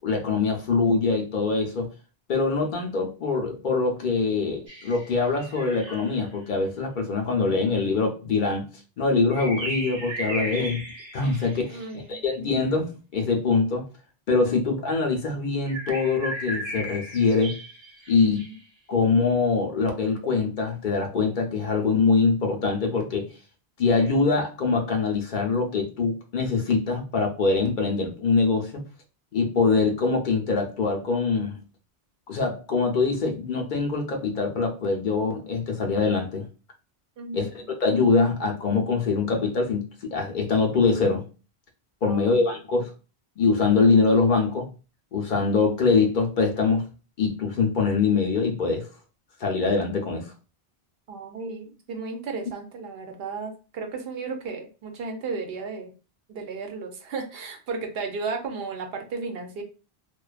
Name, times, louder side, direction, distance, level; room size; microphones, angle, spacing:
voice 1, 0.0-1.9 2.3-8.7 9.0-10.8 11.1-13.8 14.3-17.5 18.1-18.4 18.9-23.3 23.8-28.8 29.3-31.6 32.3-36.5 37.3-37.5 37.8-41.2 42.0-42.9 43.4-44.7 45.1-46.9 47.2-48.9 49.4-50.3, left 4 dB, 60° left, 0.7 m, -23 dB
sound 1, 4.7-6.3 9.1-11.9 15.6-18.6, right 1 dB, 35° right, 0.6 m, -36 dB
voice 2, 11.7-12.2 18.1-18.6 37.2-37.5 42.0-42.4 42.7-42.8 51.1-55.9 56.3-59.6, right 4 dB, 75° right, 0.8 m, -34 dB
2.4 x 2.2 x 2.3 m
omnidirectional pair, 1.0 m